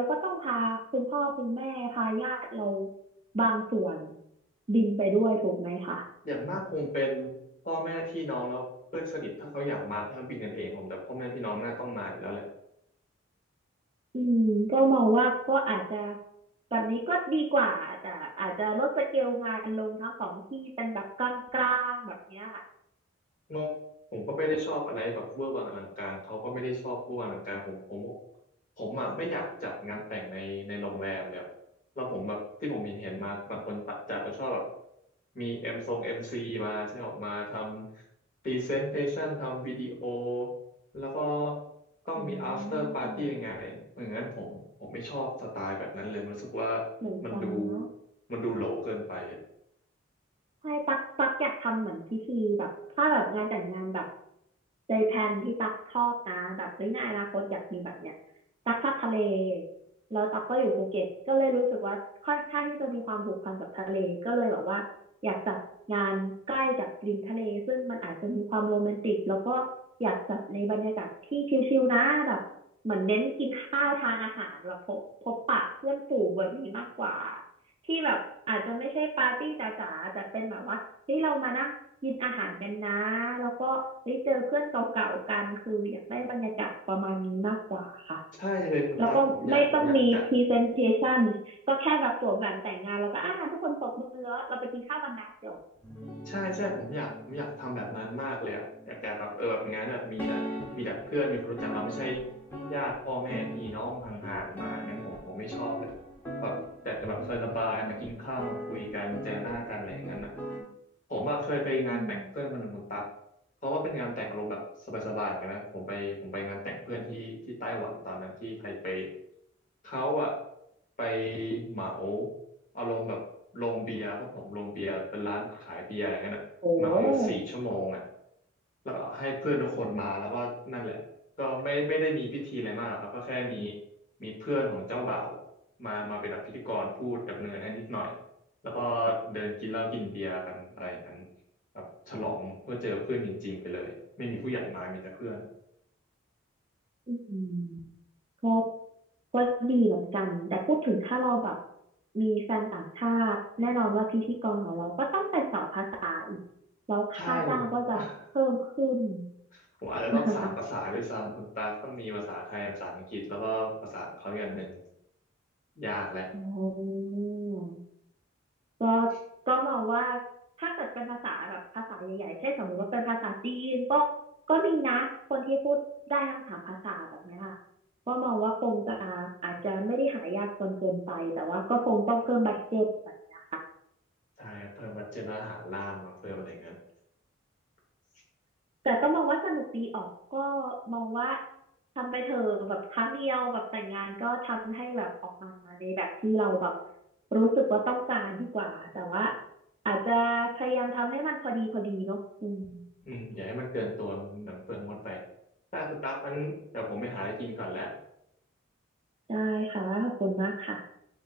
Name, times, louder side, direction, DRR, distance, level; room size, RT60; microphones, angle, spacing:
voice 1, 0.0-2.9 3.3-4.1 4.7-6.1 14.1-16.2 16.7-22.6 42.2-43.3 47.0-47.9 50.6-52.7 53.0-54.0 54.9-58.1 58.7-59.7 60.1-64.8 65.2-65.6 65.9-69.6 70.0-72.4 72.8-75.0 75.3-77.4 77.9-80.8 81.1-81.8 82.0-88.2 89.0-95.6 111.7-112.3 126.6-127.4 147.1-147.8 148.4-148.6 149.3-151.5 152.1-156.4 156.9-158.0 158.3-159.2 160.1-160.4 166.3-167.8 168.8-169.1 169.5-170.2 170.6-174.1 174.5-175.8 176.1-177.6 178.1-182.9 183.3-183.6 188.8-191.4 192.0-195.1 195.4-196.7 197.3-199.3 199.8-202.8 209.3-210.8, right 2 dB, 25° right, 1 dB, 0.4 m, -29 dB
voice 2, 6.2-7.4 7.6-8.6 8.9-12.4 23.5-23.7 24.1-28.1 28.8-31.4 32.0-34.6 35.3-37.9 38.4-40.5 40.9-41.6 42.1-46.8 47.2-47.8 48.3-49.4 88.4-90.2 96.2-98.6 98.9-100.4 100.7-102.3 102.7-105.9 106.4-106.5 106.8-110.3 111.1-113.1 113.6-114.6 114.9-119.1 119.8-120.3 121.0-122.3 122.7-123.2 123.5-126.4 126.8-128.0 128.8-131.0 131.4-133.8 134.2-135.3 135.8-138.2 138.6-141.3 142.1-145.5 157.1-157.6 157.9-158.1 159.5-164.8 165.8-166.3 184.4-186.8 203.1-205.2 205.7-207.9, equal, 40° left, -1 dB, 1.1 m, -34 dB
sound 1, 95.8-99.4 100.2-110.6, equal, 10° left, 0.6 m, -40 dB
3.8 x 2.6 x 3.9 m, 0.76 s
head